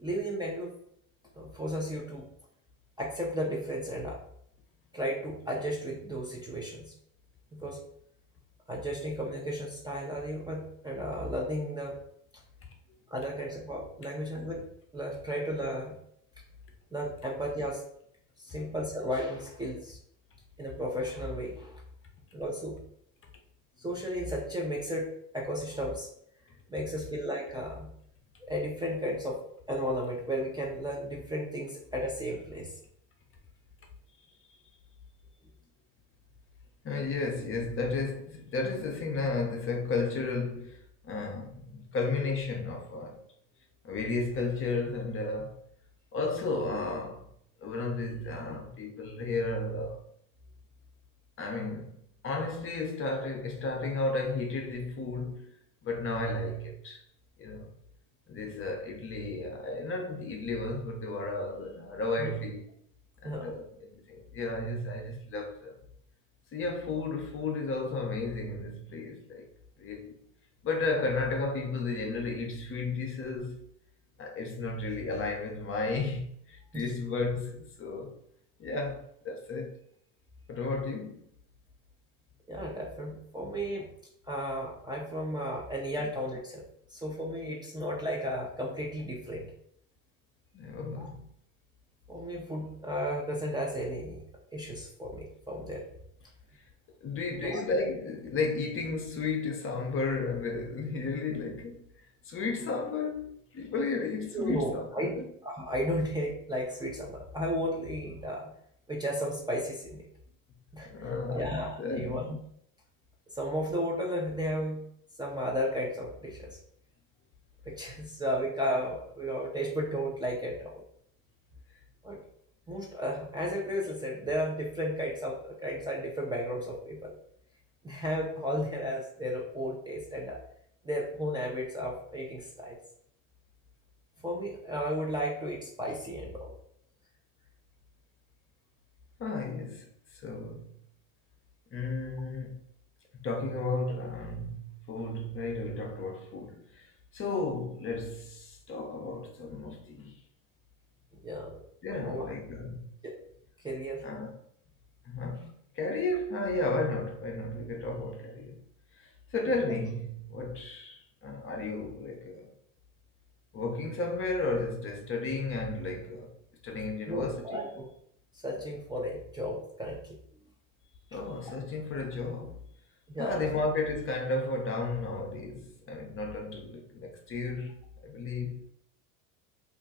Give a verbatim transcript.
Living in Bangalore forces you to accept the difference and uh, try to adjust with those situations because adjusting communication style or even and uh, learning the other kinds of uh, language and will learn- try to learn, learn empathy as simple survival skills in a professional way and also socially in such a mixed ecosystems makes us feel like uh, a different kinds of environment where we can learn different things at the same place. Uh, yes, yes, that is that is the thing now. There's a cultural uh, culmination of uh, various cultures, and uh, also uh, one of these uh, people here. Uh, I mean, honestly, starting starting out, I hated the food, but now I like it. You know, this uh, idli, uh, not the idli ones, but the vada, uh, rava idli, and uh, everything. Yeah, I just I just love them. So yeah, food food is also amazing in this place, like really. But uh, Karnataka people they generally eat sweet dishes. Uh, it's not really aligned with my taste buds. So yeah, that's it. What about you? Yeah, definitely. For me, uh, I'm from uh, a near town itself. So for me, it's not like uh, completely different. Oh, For me, food uh, doesn't has any issues for me from there. do you, do you like like eating sweet sambar? Really like sweet sambar? People here eat sweet No, I sambar. I don't take like sweet sambal. I only eat uh, which has some spices in it. Uh, Yeah, even then, some of the hotels uh, they have some other kinds of dishes, which is uh, we ca we our taste bud don't like it all. But most uh, as I previously said, there are different kinds of kinds and different backgrounds of people. They have all their as their own taste and uh, their own habits of eating styles. For me, uh, I would like to eat spicy and all. ah yes. So mm, talking about um, food, right? We talked about food. So let's talk about some of the Yeah, yeah about like ca- career. uh, uh, uh, career. Ah yeah, why not? Why not? We can talk about career. So tell me, what uh, are you like uh, working somewhere or just uh, studying and like uh, studying in No, university? I'm searching for a job currently. Oh, searching for a job. Ah, the Yeah, market is kind of uh, down nowadays. I mean, not until like next year, I believe.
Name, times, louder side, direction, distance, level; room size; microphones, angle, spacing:
voice 1, 0.0-0.7 1.4-2.3 3.0-4.2 4.9-6.9 7.5-7.8 8.7-12.0 13.1-14.7 14.9-16.0 16.9-17.8 18.4-20.0 20.6-21.8 22.3-22.8 23.8-26.1 26.7-27.9 28.4-29.4 29.7-32.7 62.2-62.3 63.2-63.5 76.7-76.8 82.5-83.9 84.2-86.6 86.9-89.5 91.0-91.1 92.1-94.2 94.5-95.8 97.4-97.6 104.3-105.2 105.4-108.5 108.9-110.0 110.7-112.4 113.3-114.9 115.2-116.6 117.7-120.8 122.0-122.2 122.7-127.1 127.8-130.4 130.8-132.8 134.2-136.5 151.2-151.5 152.0-152.2 153.0-153.2 153.6-154.1 167.1-167.9 168.3-170.2 173.1-173.5, equal, 10° right, 0.5 m, -34 dB
voice 2, 36.8-43.2 43.8-45.6 46.1-47.3 47.6-50.0 51.4-51.9 52.2-57.0 57.4-57.7 58.3-62.6 63.2-63.7 63.9-65.8 66.5-69.5 69.8-70.1 70.6-73.7 74.2-78.1 78.6-79.8 80.5-81.2 86.0-86.1 90.5-91.3 97.0-101.8 102.2-105.3 110.8-112.3 139.2-140.7 141.7-142.5 143.1-150.1 151.8-152.9 154.0-154.3 155.1-158.5 159.0-162.5 163.5-166.3 166.6-167.8 171.1-172.6 173.2-178.7, left 3 dB, 30° left, 0.7 m, -33 dB
2.5 x 2.2 x 3.9 m
hypercardioid pair, 95°, 42 cm